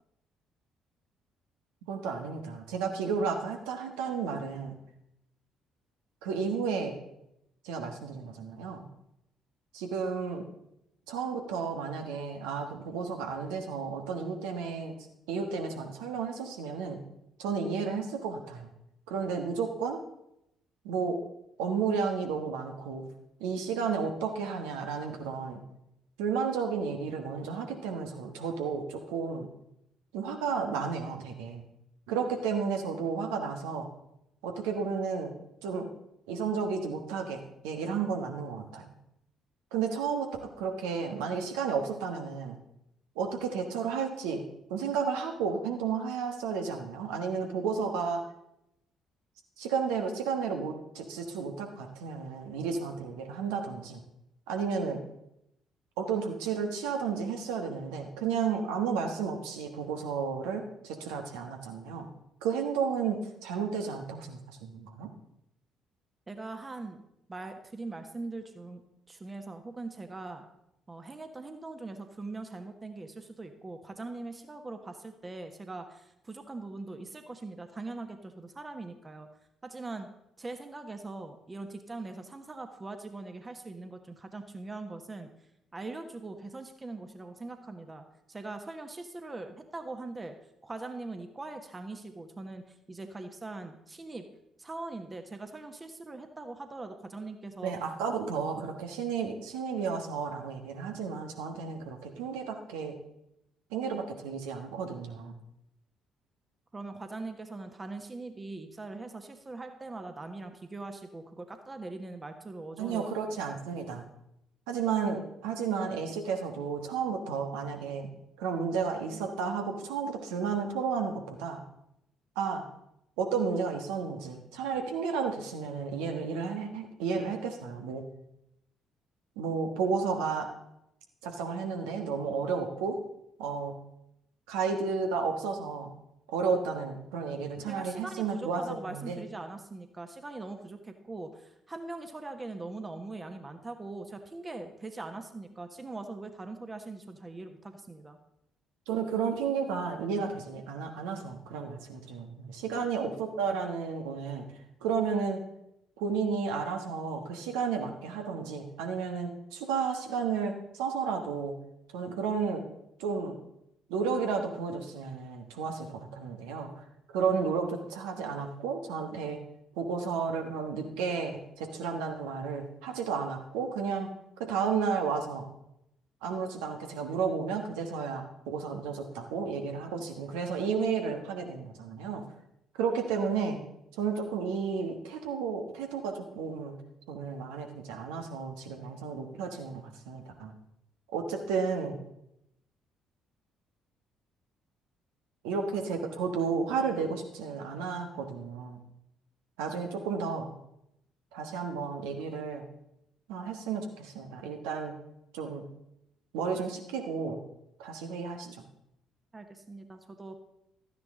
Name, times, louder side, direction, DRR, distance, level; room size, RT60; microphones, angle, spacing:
voice 1, 1.9-4.7 6.2-7.0 7.6-8.8 9.7-10.4 11.1-14.9 15.3-17.0 17.4-18.7 19.1-20.0 20.8-21.2 21.6-23.1 23.4-25.6 26.2-29.5 30.1-31.6 32.1-33.9 34.4-35.3 35.6-35.9 36.3-39.0 39.7-40.3 40.5-42.6 43.1-44.4 44.7-48.2 49.6-54.0 54.5-55.0 56.0-62.1 62.4-65.1 97.6-103.0 103.7-105.3 112.8-114.1 114.7-118.1 118.4-121.6 122.3-122.6 123.2-128.0 129.4-130.5 131.2-133.0 133.4-133.7 134.5-135.9 136.3-139.2 148.9-154.4 154.8-155.4 156.0-161.5 161.9-162.6 163.0-163.4 163.9-169.4 169.8-174.1 174.4-175.4 176.2-182.2 182.8-183.6 183.9-186.7 187.1-190.5 191.1-192.0 195.4-198.8 199.6-200.5 201.3-202.7 203.3-205.0 205.3-205.7 206.3-207.4 207.8-208.6, right 5 dB, 75° right, 4 dB, 1.3 m, -32 dB
voice 2, 66.3-67.0 67.3-68.8 69.1-70.5 70.9-79.3 79.6-80.1 80.4-85.3 85.7-90.3 90.6-94.3 94.6-97.7 106.7-113.1 137.7-148.2 152.7-152.8 209.3-210.4, right 3 dB, 25° right, 6 dB, 1.3 m, -41 dB
12.5 x 9.7 x 3.7 m, 0.83 s
hypercardioid pair, 45°, 0 cm